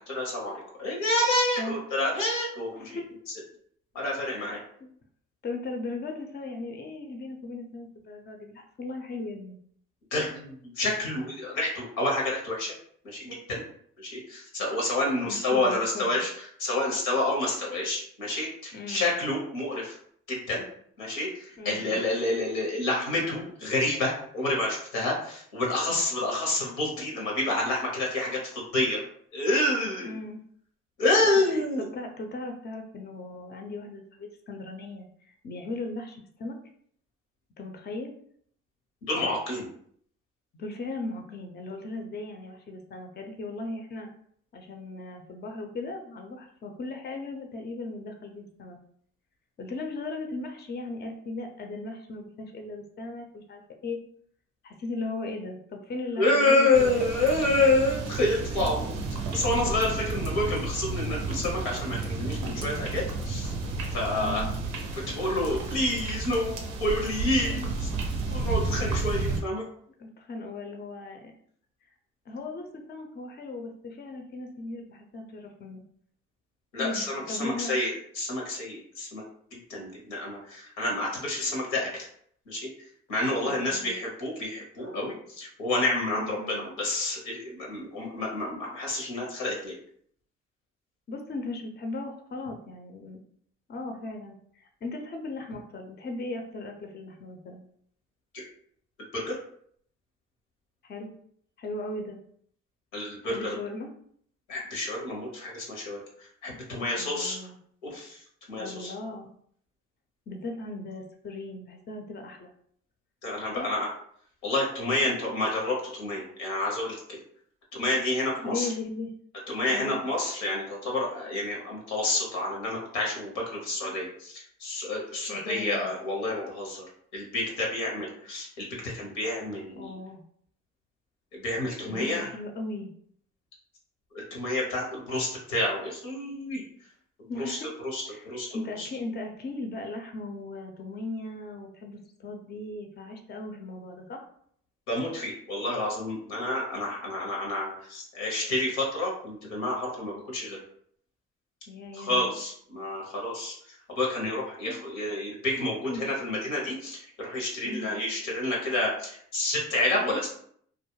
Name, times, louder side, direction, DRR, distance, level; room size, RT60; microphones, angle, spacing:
voice 1, 0.1-0.5 0.8-3.0 3.9-4.6 10.1-12.7 13.0-13.6 14.0-16.3 16.6-19.9 20.3-20.6 21.0-29.0 29.3-30.2 31.0-31.8 39.1-39.7 56.2-58.9 59.3-63.5 63.9-64.4 65.1-67.6 68.3-69.6 76.7-79.2 79.5-81.9 82.5-82.7 83.1-89.7 99.1-99.4 102.9-103.5 104.5-106.0 106.4-107.4 107.8-108.2 108.5-108.9 113.2-113.9 114.4-117.0 117.7-118.7 119.5-126.8 127.1-129.9 131.3-132.3 134.1-136.6 137.2-137.6 137.9-138.9 144.9-150.6 151.9-153.5 154.0-160.3, left 2 dB, 90° left, -2 dB, 0.9 m, -29 dB
voice 2, 4.3-4.9 5.4-9.6 15.2-16.2 18.7-19.1 21.6-22.1 30.0-30.4 31.5-36.6 37.6-38.1 40.5-44.1 44.5-48.8 49.6-54.0 54.6-57.3 58.4-58.6 64.1-64.5 67.5-67.9 70.0-71.3 72.3-75.8 76.8-77.8 83.4-84.0 86.0-86.6 91.1-93.2 93.7-97.6 100.8-101.1 101.6-102.2 103.2-103.9 107.0-107.6 108.6-109.3 110.3-112.5 113.6-113.7 118.4-119.1 119.7-120.0 125.3-125.9 129.8-130.2 131.8-132.9 137.3-137.7 138.1-138.3 138.5-144.3 151.7-152.4 154.6-154.8 155.8-156.1 157.6-157.9 159.9-160.2, left 2 dB, 35° left, 4 dB, 0.5 m, -37 dB
Gentle Rain Trickle with Thunder, 56.7-69.4, right 3 dB, 85° right, 0.5 m, -32 dB
2.3 x 2.1 x 3.0 m, 0.63 s
hypercardioid pair, 50°, 30 cm